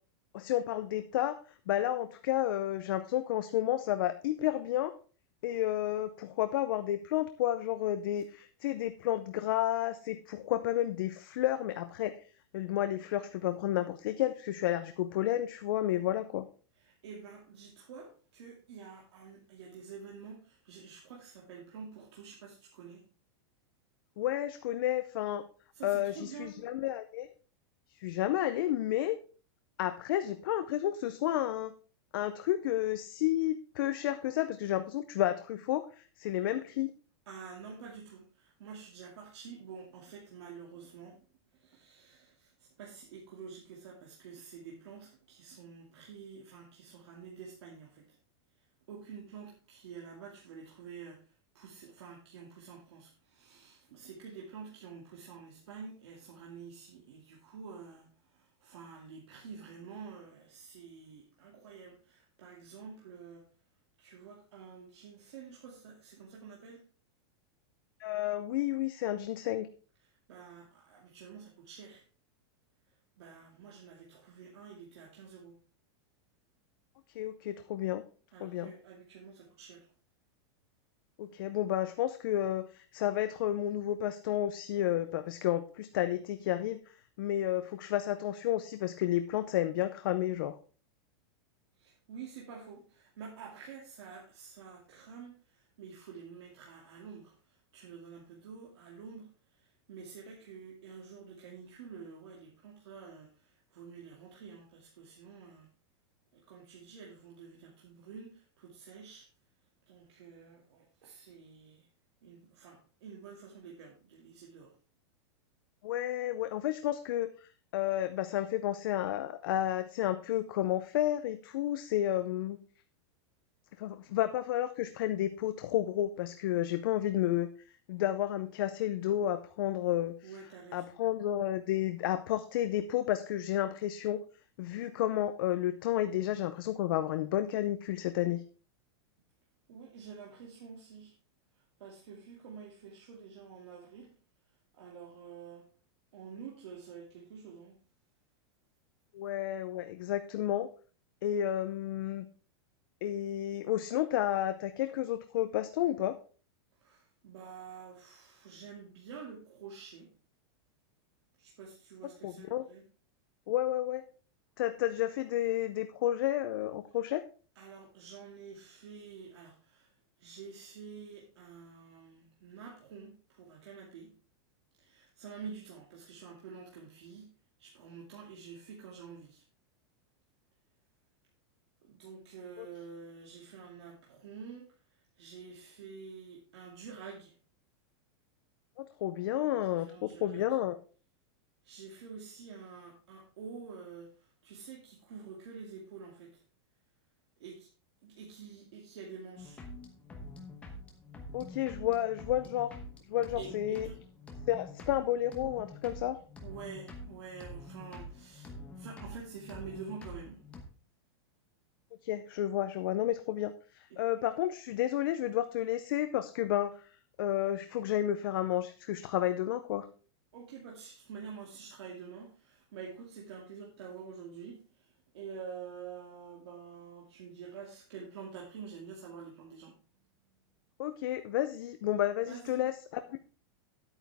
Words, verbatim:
Si on parle d'État, bah là, en tout cas, euh, j'ai l'impression qu'en ce moment, ça va hyper bien. Et euh, pourquoi pas avoir des plantes, quoi, genre euh, des, tu sais, des plantes grasses et pourquoi pas même des fleurs. Mais après, euh, moi, les fleurs, je peux pas prendre n'importe lesquelles parce que je suis allergique au pollen, tu vois, mais voilà, quoi. Eh ben, dis-toi qu'il y, a un- il y a des événements, je, je crois que ça s'appelle Plantes pour tous, je sais pas si tu connais. Ouais, je connais, enfin, Ça, c'est euh, trop j'y suis bien. jamais allée. Je suis jamais allée, mais après, j'ai pas l'impression que ce soit un, un truc euh, si peu cher que ça, parce que j'ai l'impression que tu vas à Truffaut, c'est les mêmes prix. Ah non, pas du tout. Moi, je suis déjà partie. Bon, en fait, malheureusement, c'est pas si écologique que ça parce que c'est des plantes qui sont pris, enfin, qui sont ramenées d'Espagne, en fait. Aucune plante qui est là-bas, tu vas les trouver euh, poussées, enfin, qui ont poussé en France. C'est que des plantes qui ont poussé en Espagne et elles sont ramenées ici. Et du coup, euh, enfin, les prix vraiment, euh, c'est incroyable. Par exemple, euh, tu vois, un ginseng, je crois que c'est ça- c'est comme ça qu'on appelle. Euh, oui, oui, c'est un ginseng. Bah, habituellement, ça coûte cher. Bah, moi, j'en avais trouvé un, il était à quinze euros. Ok, ok, trop bien, trop Alors que bien. habituellement, ça coûte cher. Ok, bon bah je pense que euh, ça va être euh, mon nouveau passe-temps aussi, euh, bah, parce qu'en plus t'as l'été qui arrive, mais euh, faut que je fasse attention aussi parce que les plantes ça aime bien cramer, genre. Oui, c'est pas faux. Mais après, ça, ça crame, mais il faut les mettre à, à l'ombre. Tu leur donnes un peu d'eau à l'ombre. Mais c'est vrai qu'un jour de canicule, euh, ouais, les plantes, là, euh, vaut mieux les rentrer, hein, parce que sinon, euh, comme tu dis, elles vont devenir toutes brunes, toutes sèches. Donc, euh, ouais, c'est une, enfin, une bonne façon de les perdre, de les laisser dehors. Ouais, ouais, en fait je pense que euh, bah, ça me fait penser à, à tu sais, un peu comment faire et tout, c'est... euh, va va pas falloir que je prenne des pots trop gros parce que j'ai pas envie de me d'avoir à me casser le dos à prendre euh, Ouais, t'as à raison. prendre euh, des à porter des pots parce que j'ai l'impression vu comment euh, le temps est déjà j'ai l'impression qu'on va avoir une bonne canicule cette année. Oui, j'ai l'impression aussi. Parce que vu comment il fait chaud déjà en avril, alors euh, en août, ça va être quelque chose, hein. Ouais, ouais, exactement. Et euh, et oh, sinon t'as t'as quelques autres passe-temps ou pas? Bah, pff, j'aime bien le crochet. Je sais pas si tu vois Ah, ce que trop c'est en bien. vrai. Ouais, ouais, ouais. T'as t'as déjà fait des des projets euh, en crochet? Alors, j'en ai fait. Alors, j'ai fait un apron pour un canapé. Ça m'a mis du temps parce que je suis un peu lente comme fille. Je prends mon temps et je fais quand j'ai envie. Donc, Ok. euh, j'ai fait un apron. J'ai fait un durag. Oh, trop J'ai bien, fait un trop trop durag. bien. J'ai fait aussi un, un haut, euh, tu sais, qui couvre que les épaules en fait. Et qui, et qui, et qui a des manches. Ok, je vois, je vois le genre. Je vois le genre, Et, et c'est c'est c'est pas un boléro ou un truc comme ça? ouais, ouais, enfin, enfin, en fait, c'est fermé devant quand même. Ok, je vois, je vois. Non mais trop bien. Et- Euh, par contre, je suis désolée, je vais devoir te laisser parce que ben, euh, il faut que j'aille me faire à manger parce que je travaille demain, quoi. ok, pas de soucis. De toute manière, moi aussi, je travaille demain. Bah écoute, c'était un plaisir de t'avoir aujourd'hui. Et euh, ben, tu me diras quelle plante t'as pris. Moi, j'aime bien savoir les plantes des gens. Ok, vas-y. Bon bah vas-y, je te Vas-y, laisse. À plus.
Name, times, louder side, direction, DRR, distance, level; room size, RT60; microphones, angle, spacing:
voice 1, 0.3-1.4 1.7-4.9 5.4-12.1 12.5-16.5 24.2-25.4 25.8-27.3 28.0-29.2 29.8-31.7 32.1-36.9 68.0-69.7 77.1-78.0 78.4-78.7 81.2-86.8 87.2-90.6 115.8-122.6 123.8-127.5 127.9-130.3 130.7-134.2 134.6-138.4 149.1-150.7 151.2-152.3 153.0-156.2 162.2-162.7 163.5-164.0 164.6-167.2 182.6-182.7 188.8-190.8 201.3-202.7 203.1-203.9 204.5-206.2 212.0-216.9 217.2-219.9 230.8-233.2, left 13 dB, 50° left, 10 dB, 0.6 m, -31 dB
voice 2, 16.8-23.0 25.7-26.6 37.3-41.2 41.5-48.0 48.9-51.2 51.5-63.4 64.0-66.8 70.1-72.0 73.2-75.6 78.3-79.9 91.8-105.7 106.3-109.3 109.9-111.9 112.2-114.7 130.2-131.0 139.7-141.1 141.8-144.1 144.7-145.6 146.1-147.8 156.8-160.1 161.4-162.8 167.6-169.9 170.2-174.1 174.8-177.3 177.6-179.4 181.8-184.7 185.2-187.3 189.7-190.5 191.6-196.4 197.4-197.7 198.0-199.6 203.4-204.0 206.4-210.4 213.9-214.0 220.3-229.7 232.3-232.7, right 6 dB, 70° right, -2 dB, 2.4 m, -48 dB
sound 1, 199.4-210.6, left 1 dB, 10° left, 1.1 m, -47 dB
10.5 x 8.9 x 3.4 m, 0.38 s
supercardioid pair, 175°, 14 cm